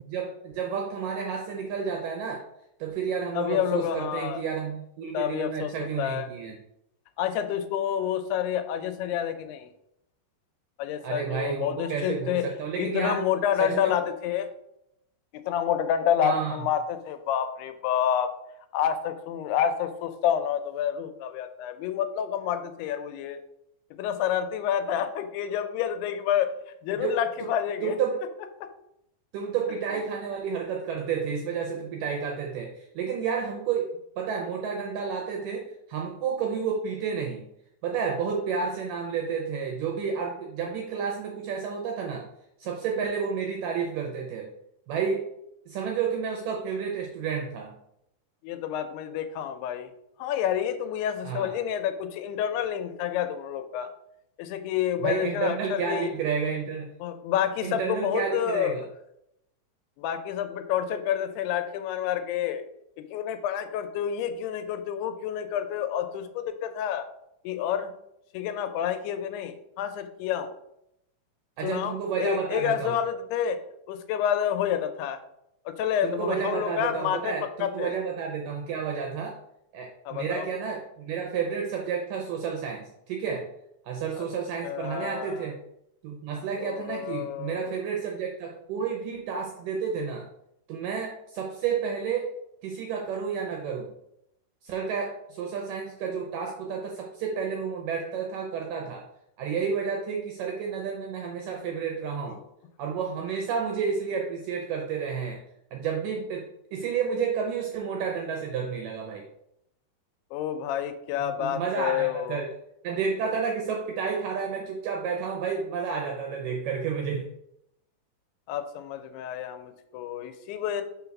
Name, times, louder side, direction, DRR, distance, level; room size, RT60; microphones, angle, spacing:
voice 1, 0.0-2.5 2.8-6.6 11.0-13.2 13.6-14.0 16.2-16.5 27.0-27.5 27.8-28.2 29.3-37.5 37.8-42.3 42.6-44.5 44.9-45.3 45.7-47.8 51.2-51.5 55.0-56.9 57.6-58.9 71.6-73.0 76.0-79.4 79.7-83.5 83.8-85.6 86.0-90.3 90.7-92.3 92.6-93.9 94.6-99.1 99.4-102.4 102.8-105.4 105.7-109.3 111.2-112.5 112.8-117.3, right 6 dB, 80° right, 1 dB, 1.9 m, -31 dB
voice 2, 3.3-4.4 5.1-5.7 6.0-6.3 7.2-9.7 10.8-12.5 12.8-14.5 15.5-18.3 18.7-23.4 23.9-26.5 26.8-28.0 28.6-28.7 48.4-49.9 50.2-53.9 54.4-56.1 57.0-58.7 60.0-62.6 63.0-67.1 67.4-67.9 68.3-70.6 71.6-73.6 73.9-75.2 75.7-78.0 80.1-80.5 84.1-84.2 84.6-85.4 86.6-87.7 102.3-102.4 110.3-112.4 118.5-120.8, left 9 dB, 85° left, 9 dB, 2.6 m, -29 dB
5.4 x 4.0 x 5.8 m, 0.78 s
omnidirectional pair, 4.6 m